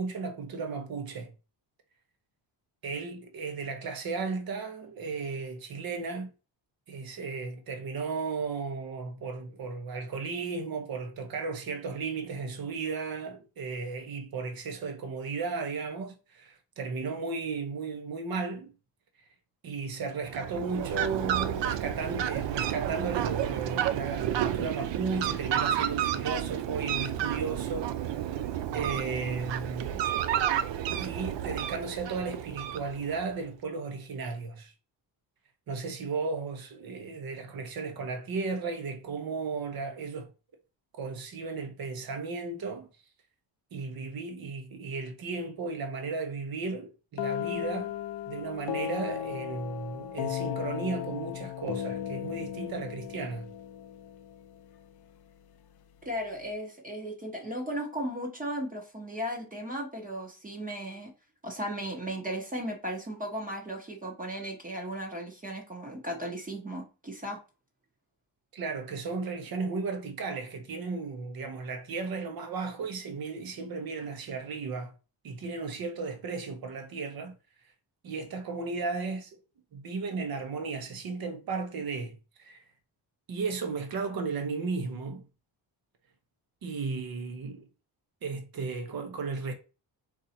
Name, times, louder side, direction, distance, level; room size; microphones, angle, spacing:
voice 1, 0.0-1.3 2.8-6.3 6.9-18.7 19.6-28.5 28.7-30.0 31.0-34.7 35.7-40.3 40.9-42.9 43.7-47.9 48.3-53.5 68.5-74.9 75.2-77.3 78.0-79.4 79.7-82.6 83.3-85.3 86.6-87.7 88.2-89.5, right 4 dB, 55° right, 1.0 m, -35 dB
Fowl, 20.2-33.3, right 10 dB, 75° right, 0.6 m, -31 dB
sound 1, 47.2-54.9, left 11 dB, 60° left, 0.5 m, -36 dB
voice 2, 56.0-61.1 61.4-67.4, equal, 20° right, 0.9 m, -36 dB
3.9 x 2.7 x 4.2 m
wide cardioid pair, 170°, 44 cm